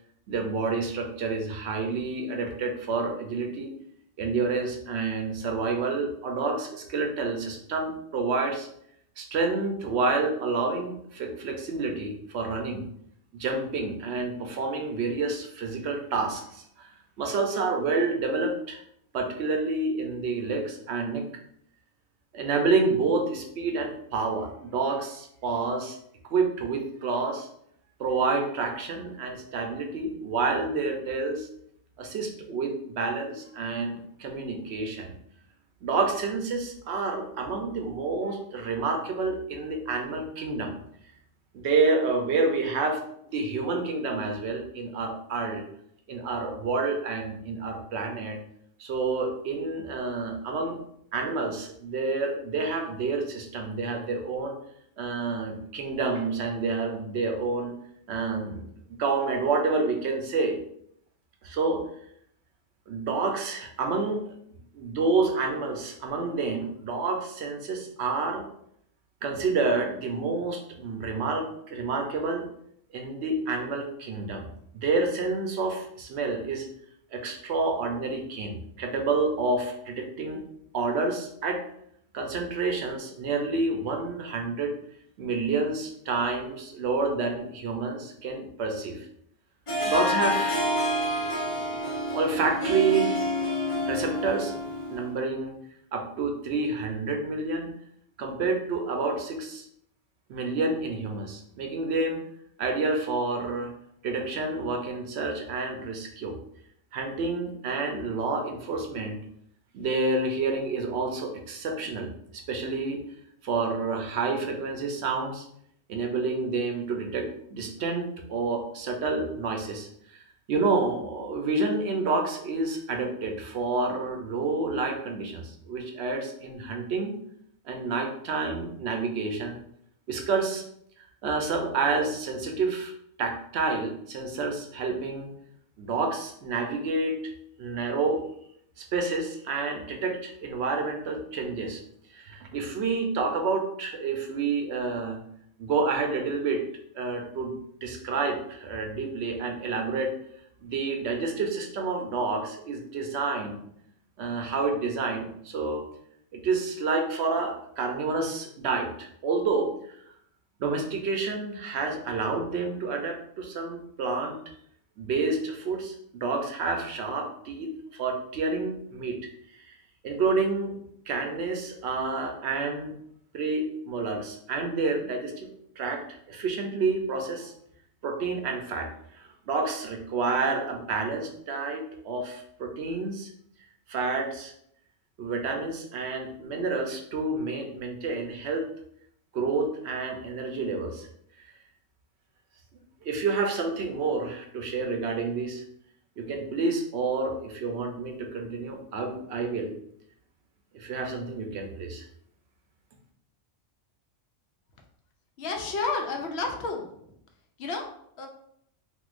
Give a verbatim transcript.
Their body structure is highly adapted for agility, endurance, and survival. A dog's skeletal system provides strength while allowing f- flexibility for running, jumping, and performing various physical tasks. Muscles are well developed, particularly in the legs and neck, enabling both speed and power. Dogs' paws, equipped with claws, provide traction and stability, while their tails assist with balance and communication. Dog senses are among the most remarkable in the animal kingdom. There, uh, where we have the human kingdom as well in our, our in our world and in our planet. So in uh, among animals, there they have their system, they have their own uh, kingdoms, and they have their own um, government, whatever we can say. So dogs, among those animals, among them, dogs senses are considered the most remark- remarkable in the animal kingdom. Their sense of smell is extraordinary keen, capable of detecting odors at concentrations nearly one hundred millions times lower than humans can perceive. Dogs have olfactory receptors numbering up to three hundred million compared to about six million in humans, making them ideal for detection, work in search and rescue, hunting, and law enforcement. Their hearing is also exceptional, especially for high frequency sounds, enabling them to detect distant or subtle noises. You know, vision in dogs is adapted for low light conditions, which aids in hunting and nighttime navigation. Whiskers uh, serve as sensitive tactile sensors, helping dogs navigate narrow spaces and detect environmental changes. If we talk about, if we uh, go ahead a little bit uh, to describe uh, deeply and elaborate, the digestive system of dogs is designed, uh, how it designed. So it is like for a carnivorous diet, although domestication has allowed them to adapt to some plant based foods. Dogs have sharp teeth for tearing meat, including canines uh, and premolars, and their digestive tract efficiently process protein and fat. Dogs require a balanced diet of proteins, fats, vitamins, and minerals to ma- maintain health, growth, and energy levels. If you have something more to share regarding this, you can please, or if you want me to continue, I, I will. If you have something, you can please. Yeah, sure, I would love to. You know, uh,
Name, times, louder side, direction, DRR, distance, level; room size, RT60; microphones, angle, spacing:
voice 1, 0.3-3.7 4.2-8.7 9.2-12.9 13.3-16.6 17.2-18.8 19.1-21.2 22.3-26.0 26.2-27.5 28.0-31.5 32.0-35.2 35.8-40.7 41.5-43.0 43.3-45.7 46.1-48.4 48.8-50.8 51.1-54.5 55.0-57.8 58.1-60.6 61.4-61.8 62.9-64.2 64.7-68.5 69.2-72.5 72.9-74.5 74.7-76.7 77.1-80.4 80.7-81.6 82.1-84.7 85.2-89.1 89.9-90.6 92.1-93.3 93.9-94.6 94.9-95.6 95.9-97.7 98.2-99.7 100.3-102.2 102.6-103.7 104.0-106.4 106.9-109.2 109.7-113.0 113.4-115.4 115.9-120.2 120.5-127.1 127.6-129.6 130.1-130.6 131.2-132.9 133.2-135.3 135.8-137.2 137.6-138.2 138.8-141.8 142.1-145.2 145.6-146.6 146.9-147.5 147.8-150.1 150.6-153.6 154.2-155.8 156.3-159.7 160.6-164.4 165.0-169.2 169.6-169.7 170.0-170.7 171.1-173.0 173.3-175.5 175.8-177.5 178.0-183.3 183.9-184.5 185.2-188.7 189.3-191.1 193.0-195.6 196.2-199.7 200.7-202.0, right 3 dB, 65° right, 3 dB, 0.8 m, -29 dB
Harp, 89.7-95.1, left 1 dB, 35° left, 0.5 m, -28 dB
voice 2, 205.4-206.9 207.6-207.8 208.2-208.3, left 3 dB, 65° left, 3 dB, 0.7 m, -30 dB
3.6 x 2.6 x 2.5 m, 0.69 s
omnidirectional pair, 1.3 m